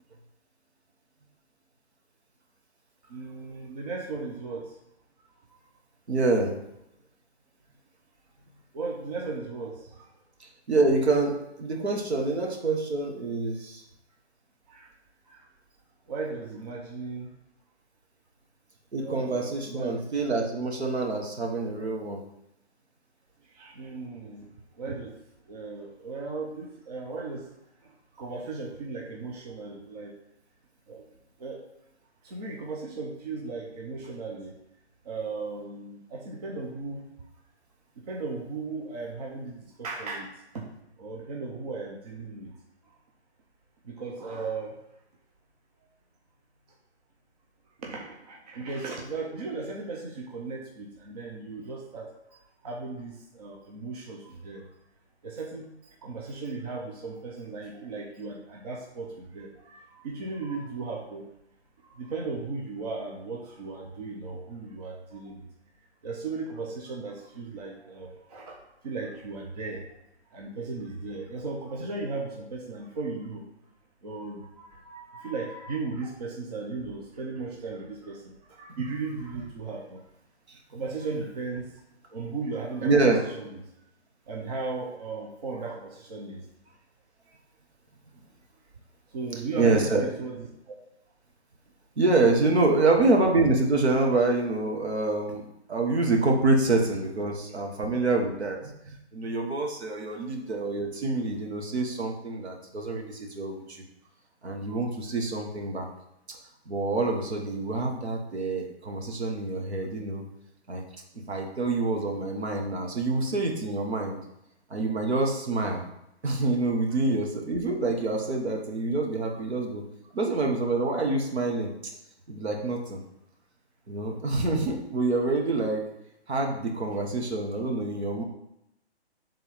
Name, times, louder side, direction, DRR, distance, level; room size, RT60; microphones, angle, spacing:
voice 1, 3.0-4.8 5.2-5.3 8.7-10.1 14.7-14.9 15.3-15.5 16.1-17.3 19.0-20.0 23.4-25.1 25.4-27.5 27.8-30.2 30.9-31.0 31.4-31.6 32.2-34.5 35.0-37.0 38.1-40.3 40.5-40.6 41.0-42.5 42.8-42.9 43.8-44.8 47.8-54.7 55.2-61.3 61.8-65.5 66.0-69.8 70.3-73.4 74.0-80.1 80.7-81.7 82.1-82.9 83.2-83.5 84.3-86.4 89.1-90.8 92.6-92.8 104.7-104.8, right 3 dB, 35° right, -1 dB, 0.8 m, -36 dB
voice 2, 6.1-6.6 10.4-13.8 18.9-22.2 78.8-78.9 80.5-80.6 82.8-83.2 89.6-90.0 92.0-103.8 104.4-105.9 106.3-106.4 106.6-110.2 110.7-110.8 111.3-114.2 114.7-115.8 116.2-119.8 120.1-121.9 122.3-123.0 123.9-125.8 126.3-128.2, right 3 dB, 70° right, 1 dB, 1.5 m, -26 dB
7.2 x 3.7 x 3.6 m, 0.83 s
hypercardioid pair, 155°, 34 cm